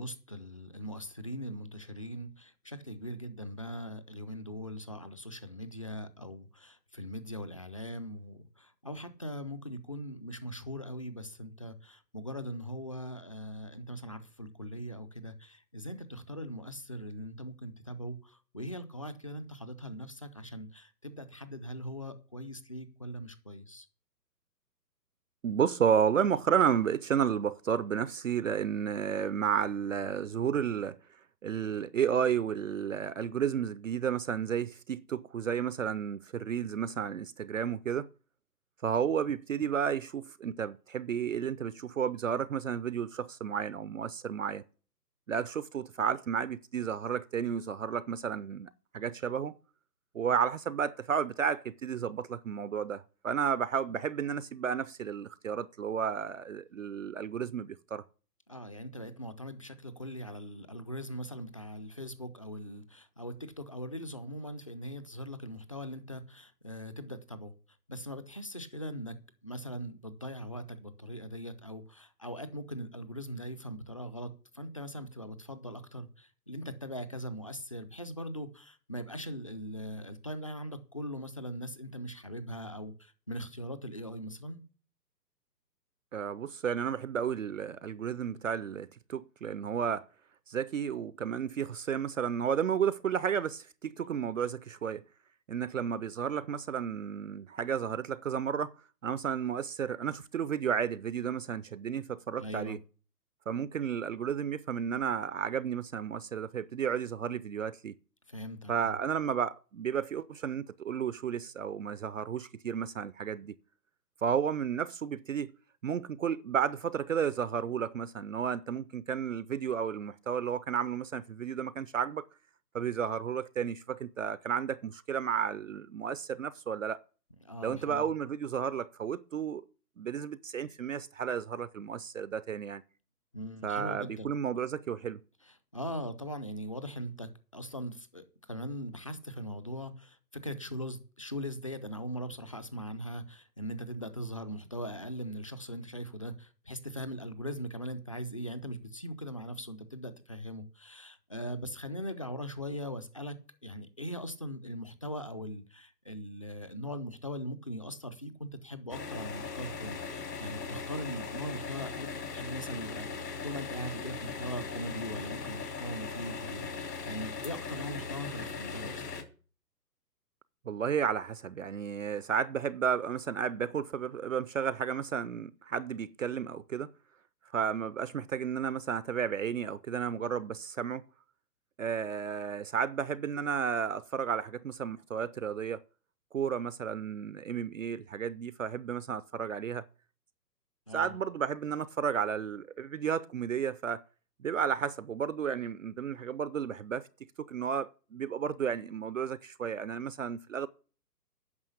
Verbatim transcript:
وسط ال المؤثرين المنتشرين بشكل كبير جدًا بقى اليومين دول، سواء على السوشيال ميديا أو في الميديا والإعلام و أو حتى ممكن يكون مش مشهور أوي، بس أنت مجرد إن هو آآ أنت مثلًا عارفه في الكلية أو كده، إزاي أنت بتختار المؤثر اللي أنت ممكن تتابعه، وإيه هي القواعد كده اللي أنت حاططها لنفسك عشان تبدأ تحدد هل هو كويس ليك والّا مش كويس؟ بُص، هو والله مؤخرًا أنا ما بقيتش أنا اللي باختار بنفسي، لإن مع ال ظهور ال الAI والalgorithms الجديدة مثلًا زي في تيك توك وزي مثلًا في الreels مثلًا على الإنستجرام وكده، فهو بيبتدي بقى يشوف أنت بتحب إيه، إيه اللي أنت بتشوفه، هو بيظهر لك مثلًا فيديو لشخص معين أو مؤثر معين، لقاك شُفته وتفاعلت معاه بيبتدي يظهر لك تاني ويظهر لك مثلًا حاجات شبهه، وعلى حسب بقى التفاعل بتاعك يبتدي يضبّط لك الموضوع ده، فأنا باحاول باحب إن أنا أسيب بقى نَفْسي للاختيارات اللي هو الalgorithm بيختارها. آه، يعني أنت بقيت مُعتمد بشكل كلّي على الalgorithm مثلًا بتاع الفيسبوك أو ال أو التيك توك أو الreels عمومًا في إن هي تظهر لك المحتوى اللي أنت آآ تبدأ تتابعه، بس ما بتحسّش كده إنّك مثلًا بتضيّع وقتك بالطريقة ديّة أو أوقات ممكن الalgorithm ده يفهم بطريقة غلط، فأنت مثلًا بتبقى بتفضّل أكتر اللي أنت تتابع كذا مؤثّر، بحيث برضه ما يبقاش ال ال الtimeline عندك كلّه مثلًا ناس أنت مش حاببها أو من اختيارات الAI مثلًا؟ آآ بُص، يعني أنا باحب أوي الalgorithm بتاع التيك توك لإن هو ذكي وكمان فيه خاصية مثلًا هو ده موجودة في كل حاجة، بس في التيك توك الموضوع ذكي شوية، إنّك لمّا بيظهر لك مثلًا حاجة ظهرت لك كذا مرّة، أنا مثلًا مؤثر أنا شُفت له فيديو عادي، الفيديو ده مثلًا شدّني فاتفرّجت أيوه. عليه. فممكن الalgorithm يفهم إن أنا عجبني مثلًا المؤثر ده، فيبتدي يقعد يظهر لي فيديوهات ليه. فهمتك آه. فأنا لمّا ب بيبقى في option إن أنت تقول له show less أو ما يظهرهوش كتير مثلًا الحاجات دي، فهو من نَفْسه بيبتدي ممكن كل بعد فترة كده يظهره لك مثلًا، إن هو أنت ممكن كان الفيديو أو المحتوى اللي هو كان عامله مثلًا في الفيديو ده ما كانش عاجبك، فبيظهره لك تاني، يشوفك أنت كان عندك مشكلة مع المؤثر نَفْسه والّا لأ. لو آه، أنت بقى حلو. أول ما الفيديو ظهر لك فوّتّه بنسبة تسعين في المية استحالة يظهر لك المؤثر ده تاني يعني. إمم، حلو فبيكون جدًا. الموضوع ذكي وحلو. آه، طبعًا يعني واضح إنّك أصلًا ف كمان بحثت في الموضوع، فكرة shoeless shoeless ديّة أنا أول مرّة بصراحة أسمع عنها، إن أنت تبدأ تظهر محتوى أقل من الشخص اللي أنت شايفه ده، بحيث تفهم الalgorithm كمان أنت عايز إيه، يعني أنت مش بتسيبه كده مع نفسه، أنت بتبدأ تفهّمه. آآ، بس خلّينا نرجع ورا شوية وأسألك يعني إيه هي أصلًا المحتوى أو ال ال نوع المحتوى اللي ممكن يأثّر فيك وأنت تحبه أكتر عن المحتوى التاني؟ يعني بتختار الم نوع المحتوى هل بتحب مثلًا يبقى طول ما أنت قاعد ييجي لك محتوى كوميدي والّا ممكن محتوى مفيد والّا يعني إيه أكتر نوع محتوى أنت بتفضّله أصلًا؟ والله على حسب، يعني ساعات باحب أبقى مثلًا قاعد باكل، فبابقى مشغّل حاجة مثلًا حد بيتكلم أو كده، فما بابقاش محتاج إن أنا مثلًا أتابع بعيني أو كده، أنا مجرد بس سامعه. آآ ساعات باحب إن أنا أتفرّج على حاجات مثلًا محتويات رياضية، كورة مثلًا، إم إم إيه الحاجات دي، فاحب مثلًا أتفرّج عليها. ساعات آه. برضه باحب إن أنا أتفرّج على ال فيديوهات كوميدية، فبيبقى على حسب، وبرضه يعني من ضمن الحاجات برضه اللي باحبها في التيك توك إن هو بيبقى برضه يعني الموضوع ذكي شوية، يعني أنا مثلًا في الأغلب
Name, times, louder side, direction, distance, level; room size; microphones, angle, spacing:
voice 1, 0.0-23.9 58.5-67.5 67.9-69.1 69.4-84.6 102.4-102.8 108.3-109.0 127.4-128.1 133.3-134.3 135.4-153.4 153.6-169.0 190.9-191.1, equal, 20° left, 0.5 m, -40 dB
voice 2, 25.4-31.0 31.4-38.1 38.8-44.6 45.3-49.6 50.1-58.0 86.1-90.1 90.5-95.0 95.5-98.7 99.0-102.8 103.5-107.9 108.7-113.5 114.2-115.5 115.8-122.2 122.7-127.0 127.6-129.6 130.0-132.8 133.6-135.2 170.7-176.9 177.5-181.0 181.8-185.8 186.3-189.8 190.9-194.0 194.4-197.1 197.4-200.7, right 8 dB, 50° right, 0.5 m, -32 dB
sound 1, 158.9-169.2, left 5 dB, 70° left, 3.2 m, -39 dB
9.6 x 6.1 x 8.3 m
figure-of-eight pair, 140°, 50 cm